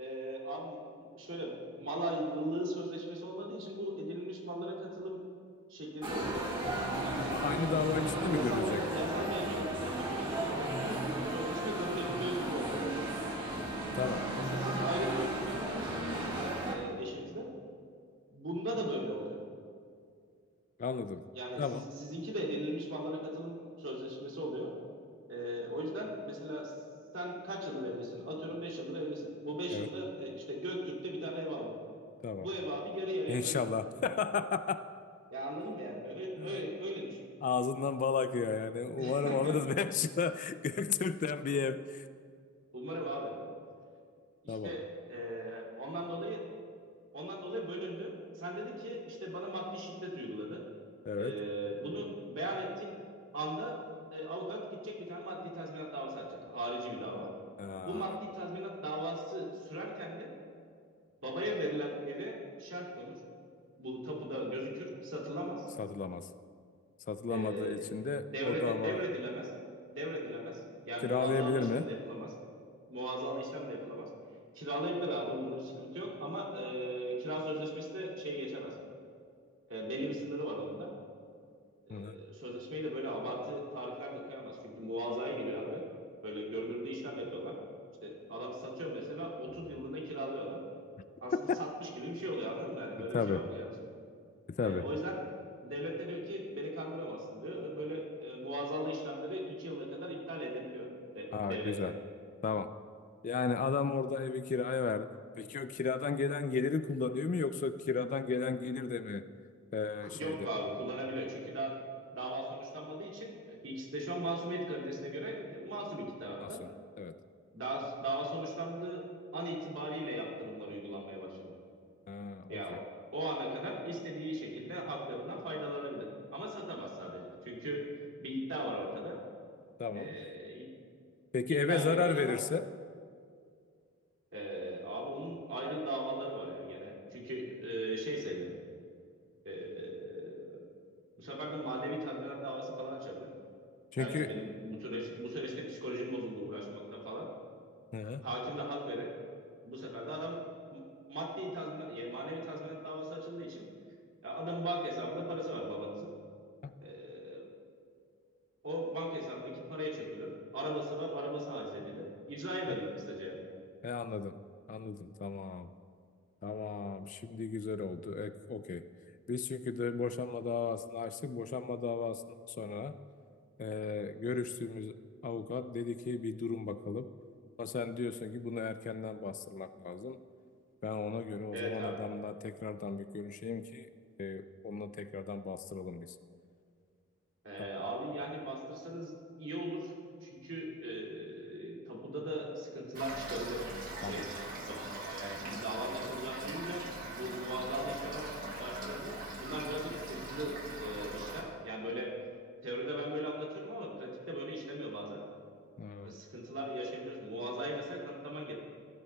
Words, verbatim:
Ee, şöyle, mal ayrılığı sözleşmesi olmadığı için bu edinilmiş mallara katılım şeklinde aynı davranışta mı görecek? Tamam. Bunda da böyle oluyor. Anladım. Yani tamam. Sizinki de edinilmiş mallara katılım sözleşmesi oluyor. Ee, o yüzden mesela sen kaç yıldır evlisin? Atıyorum beş yıldır evlisin. Bu beş evet. yılda işte Göktürk'te bir tane ev aldım. Tamam. Bu ev abi yarı yarı. İnşallah. Ya anladın mı yani? Öyle, öyle, öyle düşün. Ağzından bal akıyor yani. Umarım alırız beş yılda Göktürk'ten bir ev. Umarım abi. Tamam. İşte e, ondan dolayı ondan dolayı bölündü. Sen dedin ki işte bana maddi şiddet uyguladı. Evet. E, bunu beyan ettiğin anda e, avukat gidecek bir tane maddi tazminat davası açacak. Harici bir dava. Aa. Bu maddi tazminat davası sürerken de babaya verilen eve şart konur. Bu tapuda gözükür, satılamaz. Satılamaz. Satılamamadığı ee, için de devre, dava... devredilemez. Devredilemez. Yani kiralayabilir mi? De yapılamaz. Muazzam işlem de yapılamaz. Kiralayabilir abi, bunun sıkıntı yok ama e, kira sözleşmesi de şey geçemez. E, belli bir sınırı var onda. E, sözleşmeyi de böyle abartı tariflerle koyamaz. Çünkü muazzaya giriyor abi. Böyle görünürde işlem yapıyorlar. İşte adam satıyor mesela, otuz yıllığına kiralıyor adam. Aslında satmış gibi bir şey oluyor anladın mı? Yani böyle tabii. Bir şey yani. E, tabii. E, o yüzden devlet de diyor ki beni kandıramazsın diyor. Böyle e, muazzalı işlemleri iki yıla kadar iptal ediliyor. E, Aa, güzel. Tamam. Yani adam orada evi kiraya verdi. Peki o kiradan gelen geliri kullanıyor mu yoksa kiradan gelen gelir de mi? Ee, şeyde... Yok abi, kullanabiliyor çünkü daha dava sonuçlanmadığı için ikisi de şu an masumiyet kalitesine göre masum iki tane. Masum, evet. Daha, dava sonuçlandığı an itibariyle yaptırımlar uygulanmaya başladı. Ha, yani okay. O ana kadar istediği şekilde haklarından faydalanabilir. Ama satamaz sadece. Çünkü bir iddia var ortada. Tamam. Ee, Peki eve zarar verirse? Ee, abi onun ayrı davaları var yani. Çünkü e, şey söyleyeyim. E, bu sefer de manevi tazminat davası falan açabilir. Çünkü yani bu süreçte, bu süreçte psikolojik bozuldu uğraşmakta falan. Hı. Hakim de hak verir. Bu sefer de adam maddi tazminat, yani manevi tazminat davası açıldığı için ya adamın banka hesabında parası var babanızın. Ee, o banka hesabındaki paraya çekilir. Arabası var, arabası haciz edilir. İcraya verilir kısaca. He anladım, anladım. Tamam. Tamam, şimdi güzel oldu. E, Okey. Biz çünkü de boşanma davasını açtık. Boşanma davasından sonra e, görüştüğümüz avukat dedi ki bir durum bakalım. Ama sen diyorsun ki bunu erkenden bastırmak lazım. Ben ona göre o evet, zaman abi. Adamla tekrardan bir görüşeyim ki e, onunla tekrardan bastıralım biz. Ee, abi yani bastırsanız iyi olur. Çünkü e, tapuda da sıkıntılar çıkarıyor. Şey, yani dava yapılacağında bu muazzalı işler başlarında bunlar biraz sıkıntılı e, işler. Yani böyle teoride ben böyle anlatıyorum ama pratikte böyle işlemiyor bazen. Evet. Sıkıntılar yaşayabiliyorsun. Muazzayı mesela kanıtlaman gerekiyor.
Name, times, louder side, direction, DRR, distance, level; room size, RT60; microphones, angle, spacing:
voice 1, 0.0-5.2 5.7-6.4 7.0-11.0 11.3-13.3 14.3-17.5 18.3-19.4 21.3-24.7 25.3-26.7 27.1-31.7 32.4-33.7 35.3-37.2 39.0-39.5 42.7-43.3 44.4-44.8 45.1-46.4 47.1-50.6 51.2-53.0 53.3-53.7 54.1-57.3 57.8-60.3 61.2-62.3 62.6-63.1 63.8-65.7 67.3-67.8 68.2-69.5 69.9-72.3 72.9-74.1 74.5-78.7 79.7-80.9 81.9-85.8 86.2-87.5 88.0-90.6 91.2-93.9 94.6-95.2 95.6-100.9 101.1-102.0 110.0-111.7 112.1-116.6 117.5-119.0 119.3-121.5 122.5-122.8 123.1-126.0 126.3-129.2 129.9-130.6 131.5-132.4 134.3-138.5 139.4-140.6 141.2-143.3 144.0-147.3 148.2-149.1 149.6-150.4 150.7-150.8 151.1-153.6 154.2-156.1 156.8-157.5 158.6-163.4 181.5-182.0 187.4-189.9 190.2-193.7 194.0-194.4 194.7-196.9 197.2-200.5 200.8-202.1 202.6-205.2 206.0-208.5, equal, 70° right, -3 dB, 2.4 m, -38 dB
sound 1, 6.0-16.8, right 1 dB, 25° right, 1.7 m, -35 dB
voice 2, 7.3-8.8 13.9-14.3 20.8-21.2 21.6-21.8 29.7-29.9 32.2-32.5 33.3-34.8 36.4-36.6 37.4-42.0 44.5-44.7 51.1-51.3 57.6-58.2 65.8-66.2 67.1-69.0 71.0-71.8 81.9-82.2 89.7-89.8 91.5-91.6 93.1-93.4 94.6-94.8 101.3-101.9 102.4-102.7 103.2-105.1 105.4-109.3 109.7-110.4 116.4-116.7 117.0-117.2 122.1-122.8 129.8-130.1 131.3-132.7 143.9-144.3 147.9-148.3 156.6-156.7 163.8-164.4 164.7-165.7 166.4-168.8 169.3-172.2 172.6-173.0 173.6-175.0 175.2-177.1 177.6-180.2 180.8-183.9 184.2-186.1 187.6-187.7 194.0-194.2 205.8-206.2, left 5 dB, 40° left, 12 dB, 0.3 m, -34 dB
Toilet flush / Fill (with liquid), 192.9-201.4, right 2 dB, 45° right, 1.5 m, -42 dB
15.5 x 13.0 x 2.3 m, 2.2 s
head